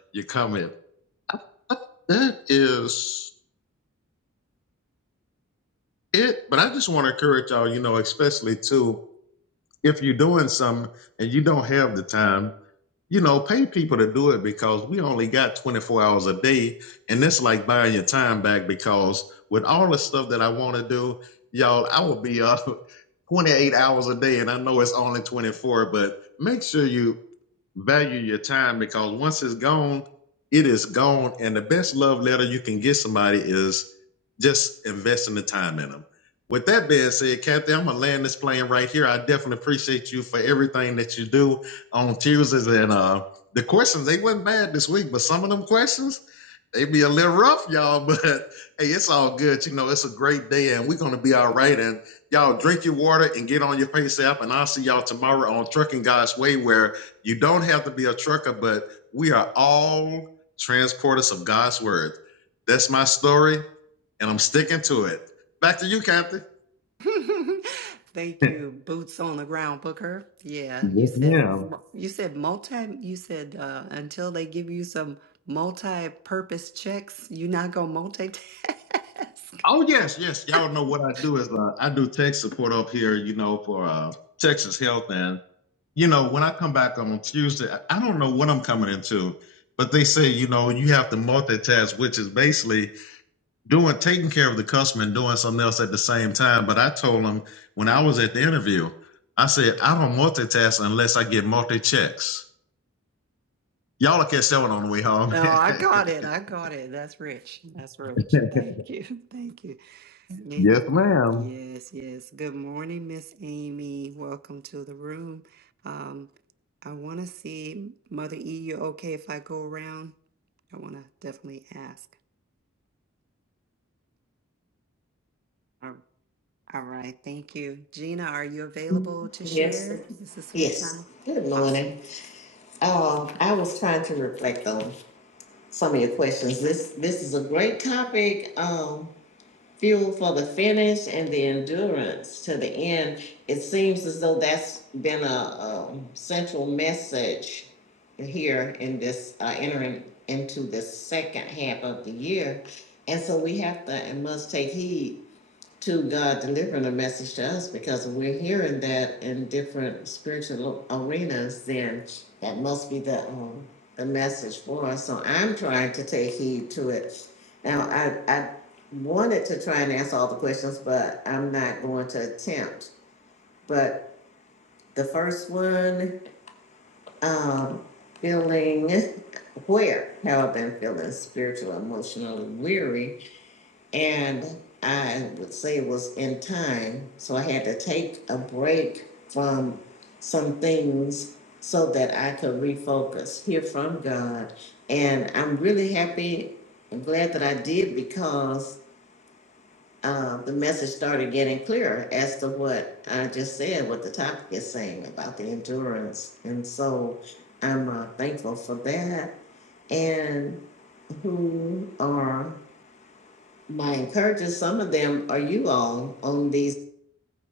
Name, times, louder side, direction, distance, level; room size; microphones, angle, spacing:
voice 1, 0.1-0.7 2.1-3.3 6.1-9.0 9.8-10.9 11.2-12.5 13.1-19.2 19.5-21.1 21.5-22.8 23.3-26.1 26.4-27.2 27.8-30.0 30.5-33.8 34.4-36.0 36.5-43.2 43.5-58.8 59.1-60.2 60.6-62.1 62.7-63.6 64.2-65.2 65.6-66.4 68.4-68.5 70.8-71.7 79.6-85.4 86.0-89.3 89.8-93.2 93.7-98.9 99.4-102.4 104.0-105.8 108.3-108.6 110.6-111.5, left 5 dB, 70° left, 0.5 m, -21 dB
voice 2, 67.0-79.6 80.5-80.7 81.1-81.3 105.3-108.2 108.5-116.3 116.8-120.1 120.7-122.0 125.8-125.9 126.7-131.0 131.5-131.7, right 6 dB, 45° right, 0.4 m, -31 dB
voice 3, 129.4-130.0 130.4-130.9 131.2-135.0 135.5-139.1 139.8-147.6 148.2-155.2 155.8-163.6 164.0-168.6 168.9-172.9 173.7-174.0 175.0-176.3 177.2-183.6 183.9-196.5 196.9-198.8 200.0-212.6 213.1-213.3 213.7-216.7, left 2 dB, 30° left, 1.5 m, -26 dB
19.0 x 8.6 x 4.8 m
head